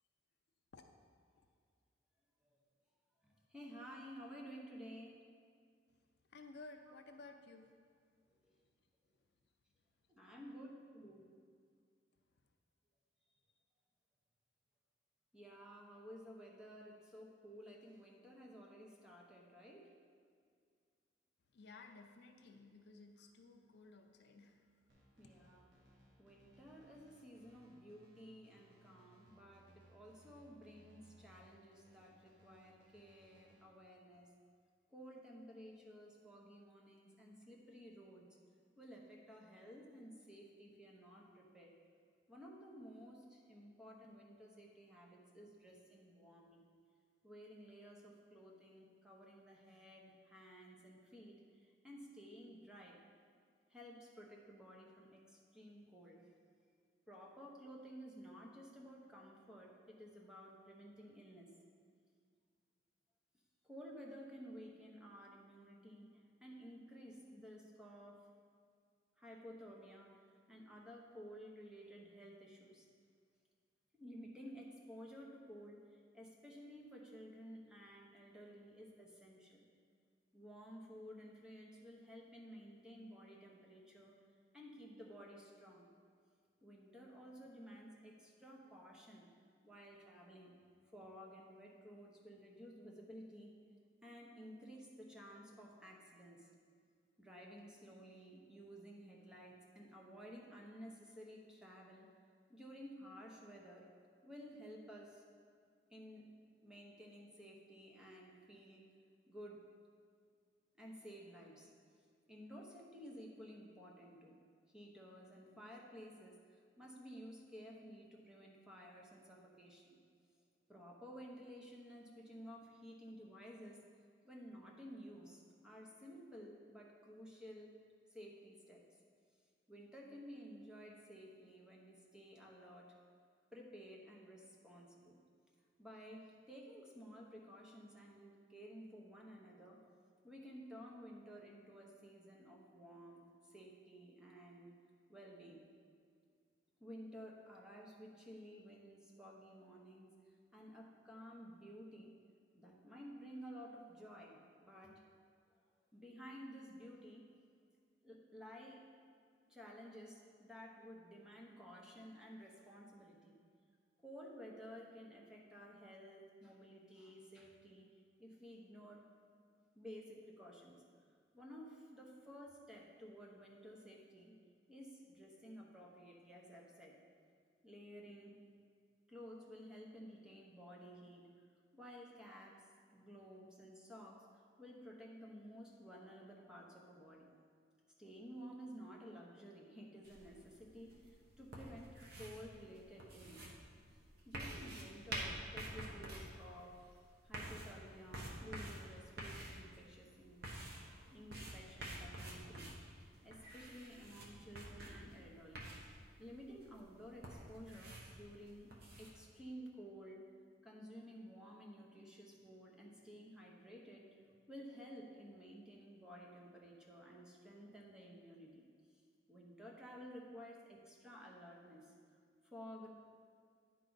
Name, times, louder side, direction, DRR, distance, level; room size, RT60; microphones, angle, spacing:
voice 1, 3.2-5.2 6.9-7.0 8.4-8.5 10.1-11.3 15.3-19.9 25.2-25.7 26.2-34.3 34.9-38.3 38.8-41.7 42.3-46.7 47.2-53.0 53.7-56.3 57.1-61.5 63.6-68.3 69.2-72.9 73.9-79.6 80.3-84.2 84.5-85.9 86.6-89.3 89.6-90.5 90.9-93.5 94.0-96.5 97.2-102.1 102.5-103.9 104.2-105.2 105.9-106.2 106.6-108.9 109.3-109.7 110.7-111.7 112.3-114.4 114.7-120.0 120.7-123.8 124.2-127.7 128.1-128.9 129.7-133.0 133.5-135.2 135.8-139.8 140.2-144.7 145.1-145.7 146.8-152.1 152.5-155.1 155.9-157.3 158.0-158.8 159.5-163.4 164.0-167.9 168.2-169.1 169.7-170.8 171.3-174.4 174.7-177.0 177.6-178.4 179.1-181.2 181.7-187.3 188.0-193.5 194.2-196.8 197.2-200.6 201.1-205.7 206.2-210.2 210.6-218.6 219.3-221.9 222.4-222.9, equal, 5° right, -2 dB, 0.9 m, -54 dB
voice 2, 6.3-7.8 21.5-24.7 25.2-25.3, left 3 dB, 65° left, 5 dB, 0.5 m, -56 dB
sound 1, 24.9-33.6, right 1 dB, 85° right, 1.4 m, -67 dB
sound 2, 190.0-209.1, right 1 dB, 60° right, 1.1 m, -50 dB
9.9 x 4.6 x 3.9 m, 2.1 s
head